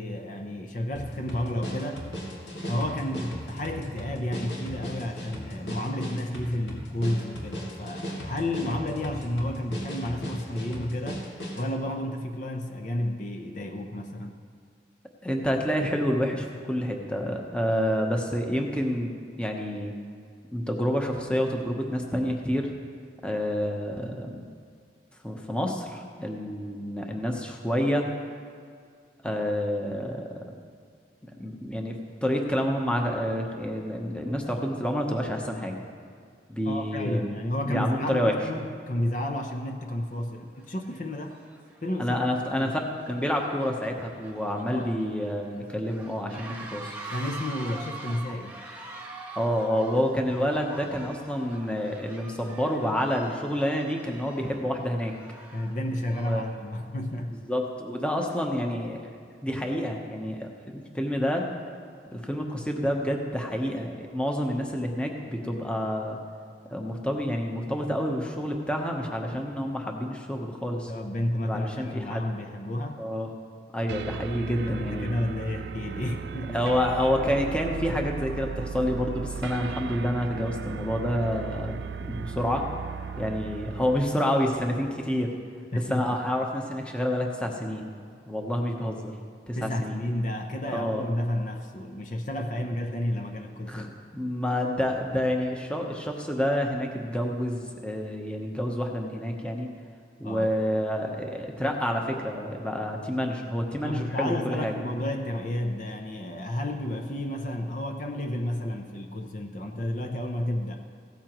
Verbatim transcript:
يعني شغال في خدمه عملاء وكده، فهو كان في حاله اكتئاب يعني كتير قوي عشان معامله الناس ليه في الكول وكده. فهل المعامله دي عشان هو كان بيتكلم مع ناس مصريين وكده، ولا برضه انت في كلاينتس اجانب بيضايقوك مثلا؟ انت هتلاقي الحلو والوحش في كل حتة. آه بس يمكن يعني من تجربة شخصية وتجربة ناس تانية كتير، آه في في مصر ال- الناس شوية، آه يعني طريقة كلامهم مع آه الناس بتوع خدمة العملاء ما بتبقاش أحسن حاجة. اه فعلا، بي يعني هو كان بيعاملوك بطريقة بيزعلوا وحشة. اصلا، كان بيزعلوا عشان النت كان فاصل. انت شفت الفيلم ده؟ فيلم انا قصير انا انا فاكر كان بيلعب كورة ساعتها وعمال بي بيكلمهم اه عشان النت فاصل. كان اسمه شفت مسائل. اه اه وهو كان الولد ده كان اصلا اللي مصبره على الشغلانه دي كان هو بيحب واحده هناك. كانت البنت شغاله و- معاهم. بالظبط، وده اصلا يعني دي حقيقه. يعني الفيلم ده الفيلم القصير ده بجد حقيقه. معظم الناس اللي هناك بتبقى مرتبط يعني مرتبطه قوي بالشغل بتاعها، مش علشان هم حابين الشغل خالص، سواء بنت بيبقى مثلا علشان في شغاله معاهم حد. بيحبوها اه ايوه ده حقيقي جدا يعني. كده، ولا ايه؟ احكي لي. هو هو كان كان في حاجات زي كده بتحصل لي برضو، بس انا الحمد لله انا تجاوزت الموضوع ده بسرعه. يعني هو مش بسرعه قوي، سنتين كتير. بس انا اعرف ناس هناك شغاله بقالها تسع سنين، والله مش بهزر، تسع تسع سنين. سنين ده كده يعتبر اه دفن نفسه، مش هيشتغل في اي مجال تاني الا مجال الكول سنتر. ما ده ده يعني الش- الشخص ده هناك اتجوز، آه، يعني اتجوز واحده من هناك يعني، اه واترقى على فكره بقى تيم مانجر. هو التيم انا مانجر كنت حلو عايز وكل اسالك في حاجه. موضوع الترقيات ده، يعني هل بيبقى فيه مثلا، هو كام ليفل مثلا في الكول سنتر؟ انت دلوقتي اول ما تبدا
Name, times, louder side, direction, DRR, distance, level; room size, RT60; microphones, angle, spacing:
voice 1, 0.0-2.1 2.7-11.3 11.5-14.4 36.6-41.4 41.8-42.7 44.7-44.9 47.1-48.5 55.5-57.4 70.9-73.0 74.5-76.6 85.7-86.0 89.6-93.9 100.2-100.5 103.8-110.8, left 1 dB, 45° left, 3 dB, 0.7 m, -31 dB
sound 1, 1.0-11.7, equal, 70° left, 2.4 m, -37 dB
voice 2, 15.2-19.9 20.5-22.7 23.2-24.4 25.2-28.1 29.2-30.3 31.2-35.7 36.5-37.3 37.6-38.3 42.0-42.7 43.1-47.0 49.3-55.1 56.2-56.4 57.5-59.1 59.4-61.4 62.1-66.2 66.7-70.9 71.4-72.2 73.0-73.3 73.7-75.1 76.5-82.7 83.2-85.3 85.7-87.9 88.3-89.1 89.5-90.0 90.7-91.0 93.7-93.9 94.1-99.7 100.2-104.7, equal, 5° left, 1 dB, 0.9 m, -28 dB
sound 2, 40.0-40.2 40.5-56.5, right 2 dB, 10° right, 1.2 m, -45 dB
sound 3, 73.9-84.2, right 6 dB, 65° right, 0.3 m, -36 dB
16.5 x 13.5 x 3.0 m, 2.2 s
head